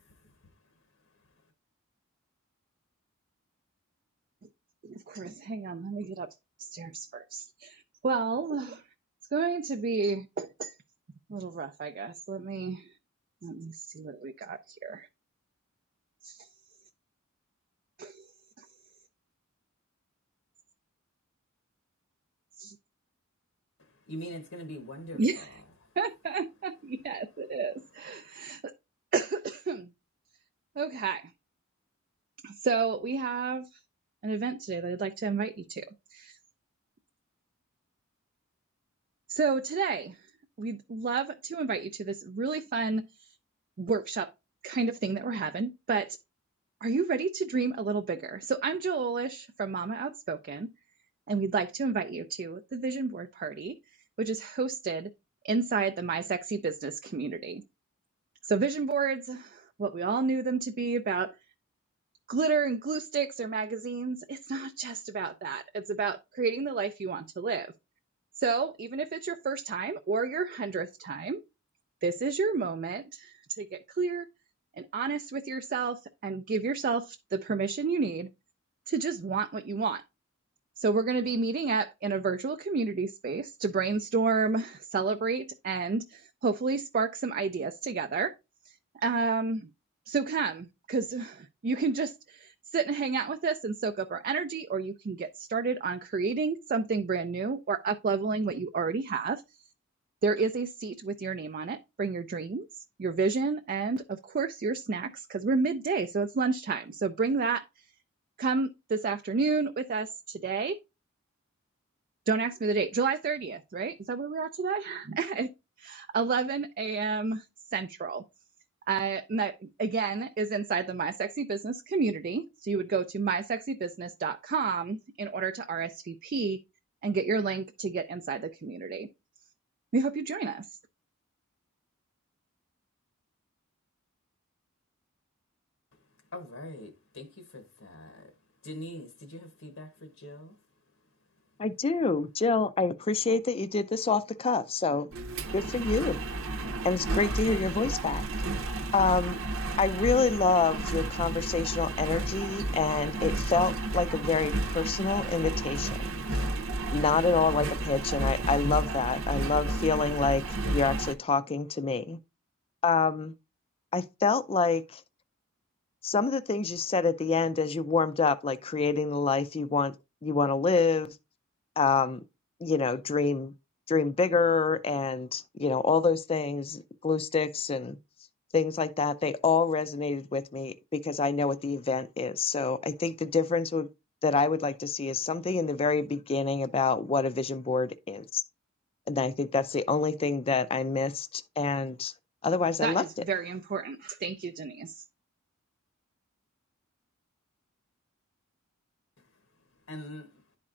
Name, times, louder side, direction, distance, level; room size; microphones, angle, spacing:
voice 1, 4.8-6.3 6.6-8.8 9.3-10.7 11.3-12.9 13.4-15.1 16.2-16.5 18.0-18.2 18.6-18.7 22.6-22.7 25.1-25.5 26.0-28.6 29.1-29.9 30.8-31.3 32.4-33.8 34.2-36.4 39.3-40.2 40.6-43.1 43.8-44.3 44.6-46.2 46.8-50.7 51.3-53.8 54.2-55.1 55.4-57.6 58.5-61.3 62.3-67.7 68.4-71.4 72.0-74.3 74.8-78.3 78.9-80.0 80.8-88.3 88.9-89.7 90.1-99.4 100.2-102.7 103.0-107.6 108.4-110.8 112.3-115.5 115.8-117.4 117.7-118.2 118.9-126.6 127.0-129.1 129.9-130.7 192.8-195.0, right 4 dB, 40° right, 0.4 m, -30 dB
voice 2, 23.8-25.5 28.2-28.6 136.3-138.3 138.6-140.5 199.9-200.4, equal, 80° left, 1.1 m, -43 dB
voice 3, 141.6-145.1 145.5-146.2 146.8-148.2 148.9-149.4 149.8-156.4 156.9-162.2 162.8-163.3 163.9-165.0 166.0-169.9 170.2-171.1 171.8-172.2 172.6-173.5 173.9-178.0 178.5-183.9 184.2-188.4 189.1-192.1 192.4-193.0, left 4 dB, 25° left, 0.4 m, -27 dB
Engine, 145.1-161.1, right 2 dB, 80° right, 0.8 m, -32 dB
11.0 x 4.3 x 2.5 m
head